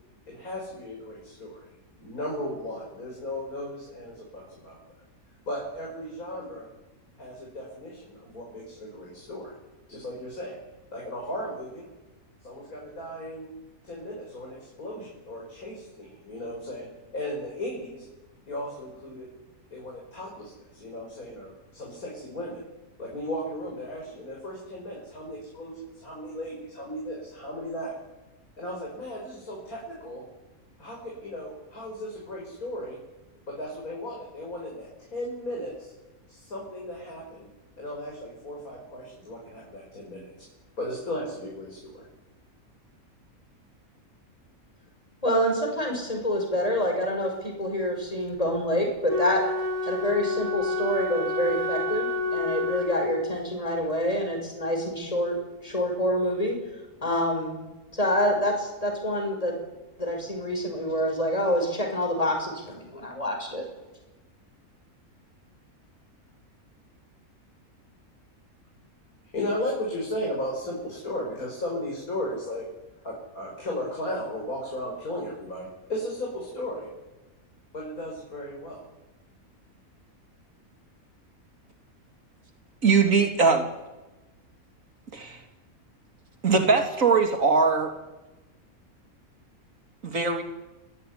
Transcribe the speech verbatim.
It has to be a great story. Number one, there's no no's, ands, or buts about that. But every genre has a definition of what makes it a great story. Just like you're saying, like in a horror movie, someone's got to die in ten minutes, or an explosion, or a chase scene, you know what I'm saying? And in the eighties, he also included, they wanted toplessness, you know what I'm saying, or some sexy women. Like when you walk in the room, they're actually, in the first ten minutes, how many explosions, how many ladies, how many this, how many that? And I was like, man, this is so technical. How can, you know, how is this a great story? But that's what they wanted. They wanted that ten minutes, something to happen. And I'll ask like four or five questions what can happen in that ten minutes. But it still has to be a great story. Well, and sometimes simple is better. Like, I don't know if people here have seen Bone Lake, but that had a very simple story, but was very effective. And it really got your attention right away. And it's a nice and short, short horror movie. Um, so I, that's that's one that, that I've seen recently where I was like, oh, I was checking all the boxes for me when I watched it. You know, I like what you're saying about simple story, because some of these stories, like a, a killer clown who walks around killing everybody, it's a simple story, but it does very well. You need, uh, the best stories are very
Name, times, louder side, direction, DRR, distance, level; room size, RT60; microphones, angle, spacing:
voice 1, 0.3-1.7 2.0-4.8 5.5-6.7 7.2-9.5 9.9-10.6 10.9-11.8 12.4-13.5 13.8-16.9 17.1-18.1 18.5-19.3 19.7-22.6 23.0-27.9 28.6-30.2 30.8-33.0 33.5-35.9 36.3-37.5 37.8-40.5 40.8-42.0 69.3-72.7 73.0-76.9 77.7-78.8, left 1 dB, 80° left, -3 dB, 6.1 m, -35 dB
voice 2, 45.2-49.4 49.8-55.4 55.6-56.6 57.0-57.5 57.9-59.5 60.0-63.6, equal, 25° left, 2 dB, 6.1 m, -27 dB
Wind instrument woodwind instrument, 49.0-53.5, left 3 dB, 30° right, 1.2 m, -29 dB
voice 3, 82.8-83.7 85.1-85.4 86.4-87.9 90.0-90.4, right 4 dB, 65° right, 5 dB, 3.3 m, -21 dB
29.5 x 19.0 x 9.7 m, 1.1 s
omnidirectional pair, 1.5 m